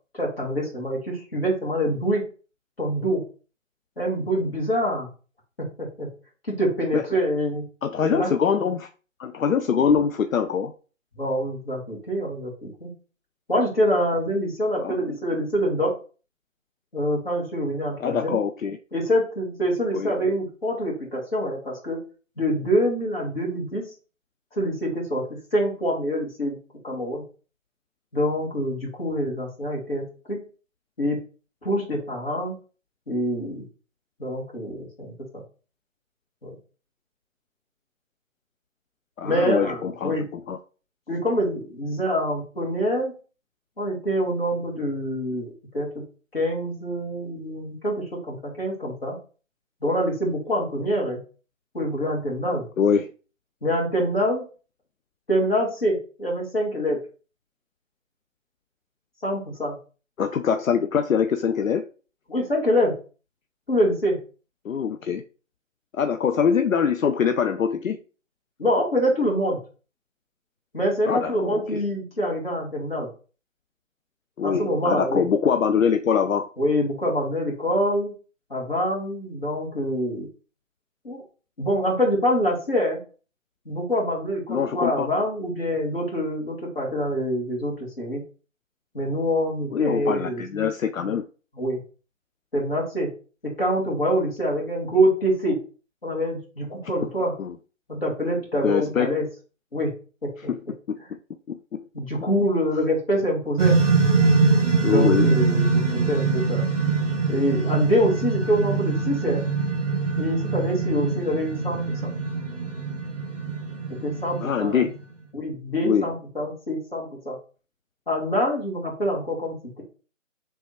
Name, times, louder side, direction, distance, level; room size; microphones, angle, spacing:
voice 1, 0.1-2.2 2.8-3.2 4.0-5.1 5.6-6.1 6.5-7.6 8.0-8.3 11.2-12.9 13.5-15.9 16.9-18.4 18.9-22.0 22.4-23.8 24.5-25.2 25.5-26.6 26.8-27.2 28.1-30.4 31.0-31.2 31.6-32.5 33.1-33.7 34.2-35.4 36.4-36.5 39.2-40.2 41.1-43.1 43.8-45.9 46.3-49.2 49.8-51.2 51.7-52.6 53.6-54.4 55.3-57.0 59.2-59.8 62.3-62.9 63.7-64.2 68.6-69.6 70.7-73.1 74.4-75.3 76.6-78.1 78.5-80.3 81.0-81.2 81.6-83.0 83.7-88.2 88.9-90.4 91.6-91.8 92.5-93.1 93.4-95.6 96.0-97.3 97.9-99.3 99.7-99.9 100.2-100.5 101.9-103.8 104.9-106.6 107.3-109.4 110.2-112.1 114.0-114.9 115.3-117.4 118.1-119.8, equal, 45° left, 2.2 m, -25 dB
voice 2, 7.8-8.9 9.2-10.7 14.8-15.2 18.0-18.8 19.9-20.1 39.2-40.6 52.8-53.1 60.2-61.9 64.6-65.2 65.9-68.0 71.1-71.8 74.4-76.5 84.5-85.1 89.7-91.2 96.8-96.9 97.4-97.6 98.6-99.1 100.4-100.6 100.9-101.0 101.5-101.6 104.8-105.3 114.4-114.9 115.8-116.1, left 7 dB, 80° left, 0.5 m, -23 dB
sound 1, 103.6-115.0, right 4 dB, 30° right, 1.0 m, -23 dB
3.4 x 3.3 x 4.1 m
figure-of-eight pair, 160°, 40 cm